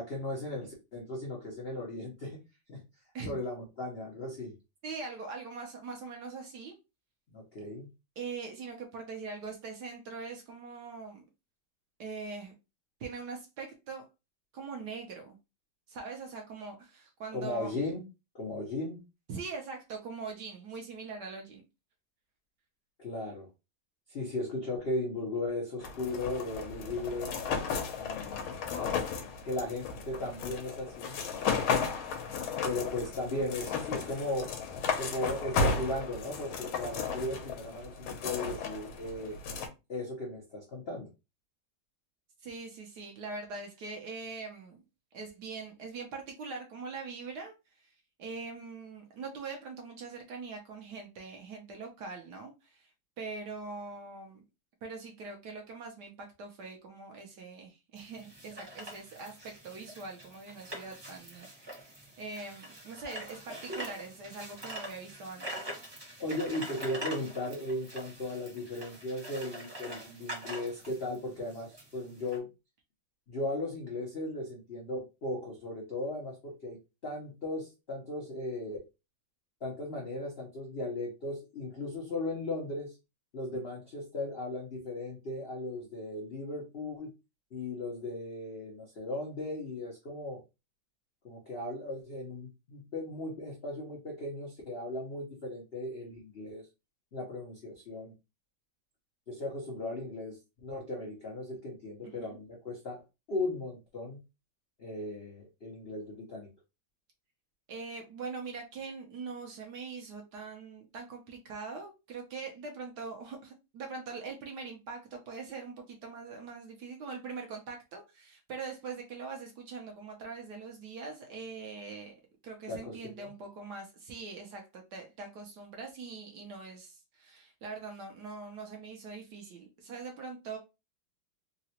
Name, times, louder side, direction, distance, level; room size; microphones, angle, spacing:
voice 1, 0.0-2.4 2.7-2.8 3.3-4.6 7.3-7.9 17.3-18.0 18.3-19.0 23.0-23.5 24.1-27.3 28.0-28.8 29.4-31.8 32.6-34.5 35.0-39.3 39.9-41.1 66.2-72.5 73.3-78.8 79.6-83.0 83.3-87.1 87.5-90.4 91.2-96.6 97.1-98.1 99.3-103.0 103.3-104.2 104.8-106.5 122.7-123.3, left 2 dB, 70° left, 0.5 m, -37 dB
voice 2, 4.8-6.8 8.2-11.2 12.0-12.5 13.0-14.1 14.5-15.4 15.9-17.7 19.3-21.6 42.4-44.8 45.1-47.9 48.2-52.9 53.2-54.4 54.8-65.7 102.0-102.4 107.7-122.1 122.4-130.6, right 4 dB, 65° right, 1.1 m, -42 dB
sound 1, 25.8-39.7, left 5 dB, 85° left, 1.5 m, -34 dB
sound 2, 58.0-72.4, right 1 dB, 20° right, 0.7 m, -44 dB
3.8 x 2.1 x 2.8 m
omnidirectional pair, 2.2 m